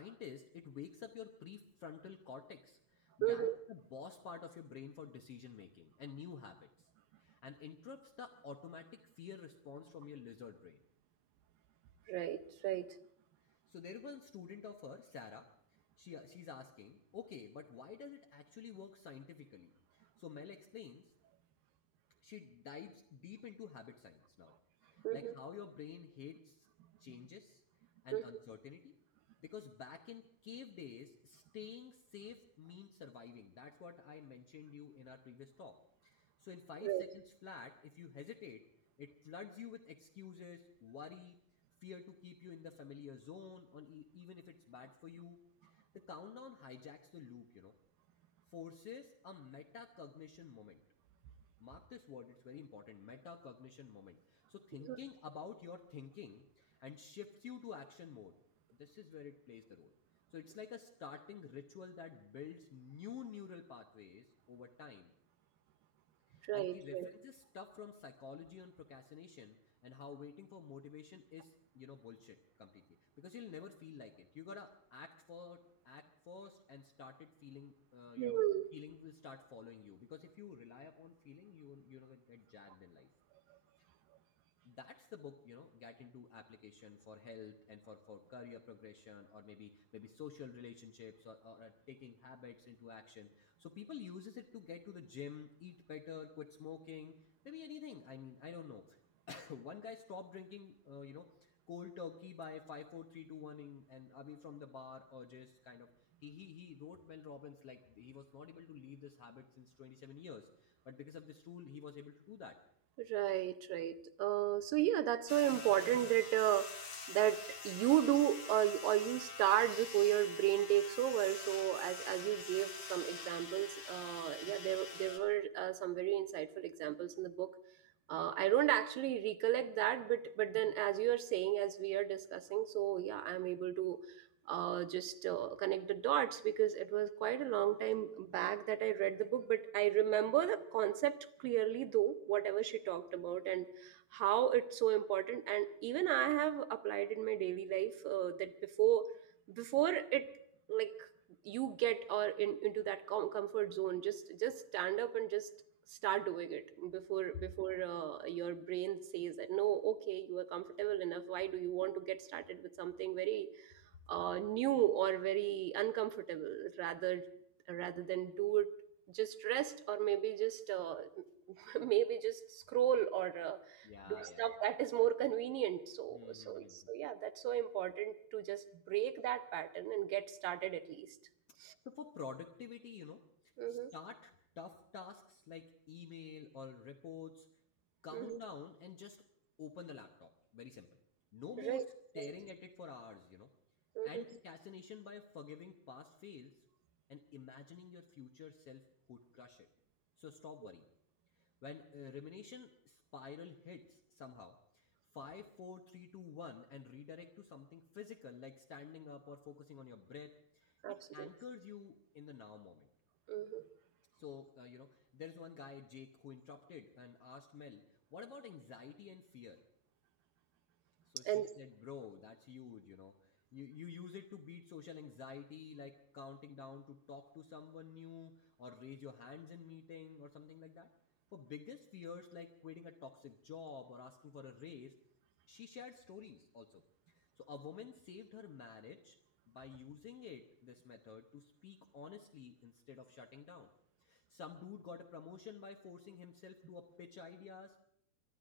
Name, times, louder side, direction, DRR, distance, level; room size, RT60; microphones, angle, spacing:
voice 1, 0.0-6.9 7.2-10.8 13.7-15.5 16.0-21.0 22.2-24.5 24.8-26.7 27.0-27.6 28.0-28.9 29.4-35.7 36.0-38.6 39.0-41.3 41.8-47.7 48.5-50.8 51.6-58.3 58.8-59.9 60.3-65.1 66.3-69.6 69.8-72.8 73.2-78.4 78.7-83.1 84.6-97.1 97.4-99.0 99.3-105.9 106.2-112.5 157.3-157.4 173.8-174.5 176.1-176.9 181.8-183.2 183.7-187.5 188.0-189.2 189.6-190.9 191.3-191.8 192.1-193.5 194.0-196.5 197.1-198.8 199.1-199.7 200.2-200.9 201.6-210.3 210.5-212.9 214.1-219.6 221.1-230.9 231.3-234.9 235.5-236.8 237.1-239.1 239.5-243.7 244.0-247.8, left 7 dB, 70° left, 4 dB, 1.5 m, -51 dB
voice 2, 3.2-3.6 12.1-12.9 25.0-25.3 28.1-28.2 36.8-37.0 54.9-55.0 66.4-67.1 78.2-78.7 113.0-116.7 117.1-127.5 128.1-134.0 134.5-149.1 149.5-150.3 150.7-151.1 151.5-155.5 156.0-163.7 164.1-167.2 167.7-168.7 169.1-171.2 171.6-181.1 181.6-181.7 183.6-183.9 188.1-188.4 191.6-191.8 192.2-192.3 194.0-194.2 210.8-211.3 213.3-213.6 221.3-221.5, right 13 dB, 85° right, 11 dB, 2.5 m, -34 dB
sound 1, 115.3-125.2, left 4 dB, 40° left, 2.4 m, -47 dB
23.5 x 23.0 x 2.6 m, 0.68 s
omnidirectional pair, 4.0 m